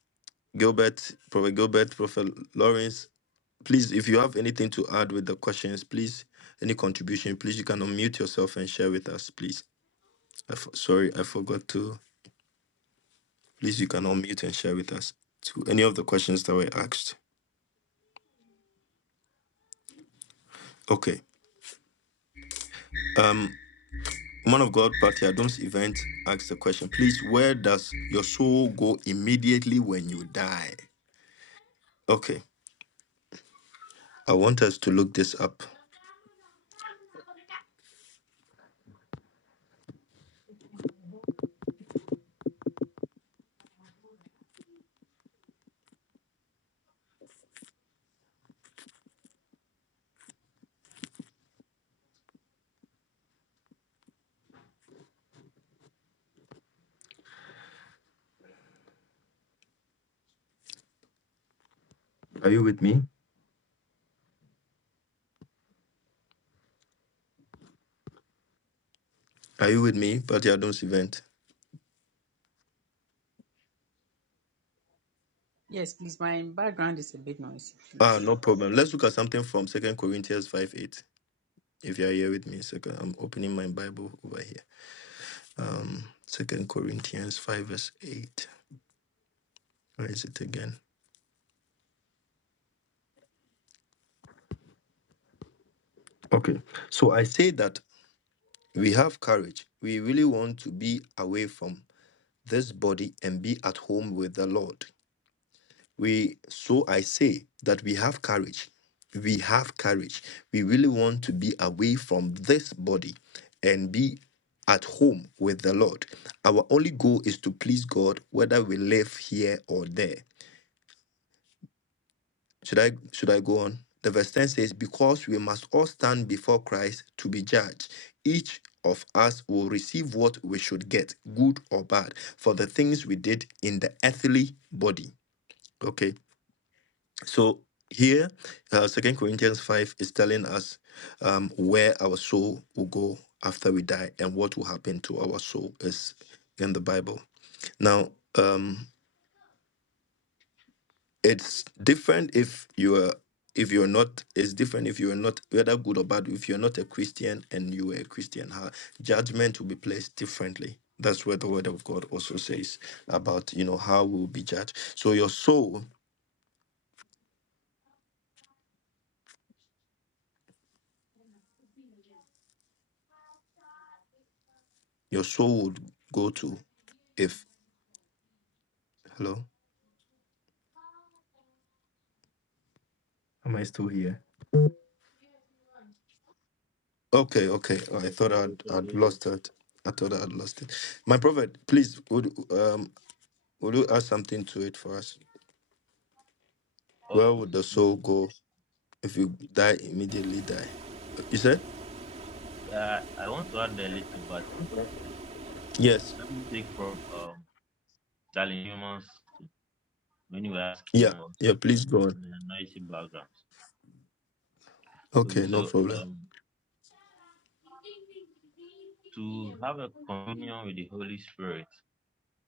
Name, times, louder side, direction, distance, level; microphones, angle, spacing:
voice 1, 0.5-3.0 3.7-6.2 6.6-9.6 10.5-12.0 13.6-15.1 15.4-17.1 20.5-21.2 21.6-21.7 22.5-22.9 23.2-23.6 24.0-24.2 24.4-30.8 32.1-32.4 34.3-35.8 36.8-37.0 37.5-37.6 40.7-42.2 57.4-57.7 62.3-63.1 69.6-71.2 78.0-81.0 81.8-88.5 90.0-90.8 96.3-97.8 98.7-99.5 99.8-101.8 102.5-104.7 106.0-108.7 109.1-114.2 114.7-120.2 122.6-123.8 124.0-128.6 128.8-135.1 135.8-136.2 137.2-137.6 137.9-146.1 146.6-147.2 147.6-148.9 151.2-153.2 153.6-160.7 161.0-165.9 173.7-173.8 175.1-176.6 177.2-177.4 179.2-179.4 183.4-184.2 184.5-184.8 187.1-189.4 189.8-192.9 193.6-195.1 197.1-198.3 199.0-200.7 201.2-201.6 204.4-205.1 205.3-206.1 210.9-211.1 211.4-212.2 215.1-216.0 217.8-218.3 218.6-218.9 219.3-219.6 220.4-220.5, left 5 dB, 80° left, 0.5 m, -26 dB
sound 1, 22.4-28.7, left 5 dB, 50° left, 0.8 m, -37 dB
voice 2, 75.7-78.0, right 3 dB, 65° right, 0.7 m, -33 dB
voice 3, 188.0-189.1 197.0-197.3 197.7-197.9 202.7-204.4 206.2-207.4 208.3-209.5 210.3-211.3 212.1-213.3 214.9-216.2 217.7-217.8 219.1-221.6, right 1 dB, 5° right, 0.6 m, -38 dB
Stream, 200.1-207.3, right 2 dB, 35° right, 2.4 m, -43 dB
head